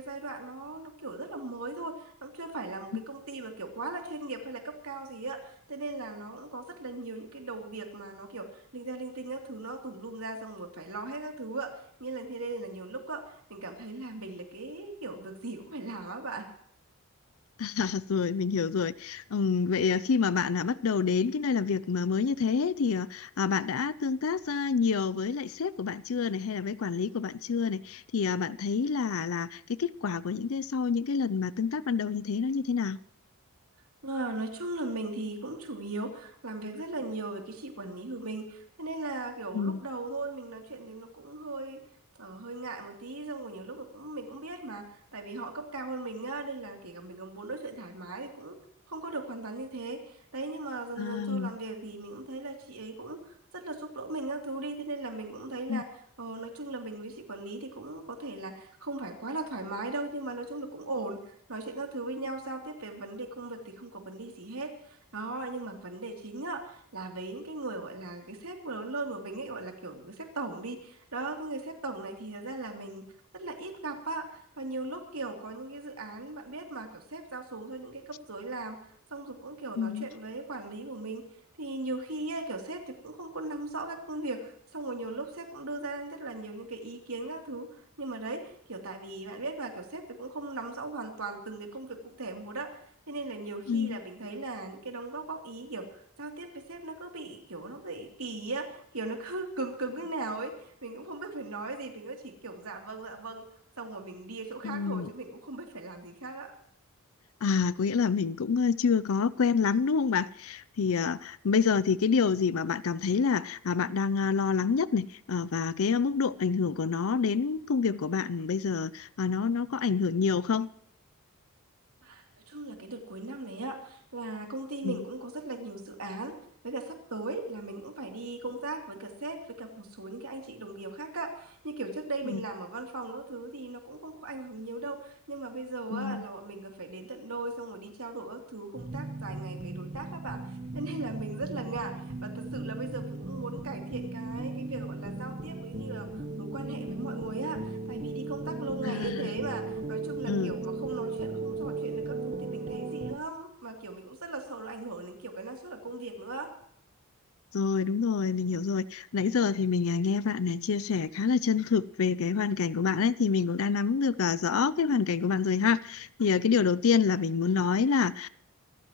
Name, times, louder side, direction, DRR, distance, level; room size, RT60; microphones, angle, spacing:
voice 1, 0.0-8.5 8.7-11.7 12.0-13.2 13.5-16.5 34.0-41.8 42.2-44.8 45.1-48.6 48.9-55.9 56.2-73.1 73.3-78.8 79.1-81.2 81.6-87.7 88.0-92.8 93.1-95.9 96.2-103.4 103.8-106.5 111.4-111.6 122.0-126.3 126.6-146.1 146.4-156.5, right 2 dB, 80° right, 2 dB, 3.1 m, -38 dB
voice 2, 17.6-33.0 39.5-39.8 51.0-51.5 55.7-55.8 79.8-80.1 93.7-94.0 104.6-105.1 107.4-120.7 124.8-125.0 132.3-132.4 135.9-136.2 148.8-149.3 150.3-150.6 157.5-168.3, left 5 dB, 70° left, 18 dB, 0.5 m, -27 dB
sound 1, 138.7-153.2, right 3 dB, 35° right, 1.0 m, -37 dB
26.0 x 14.5 x 3.1 m, 0.66 s
head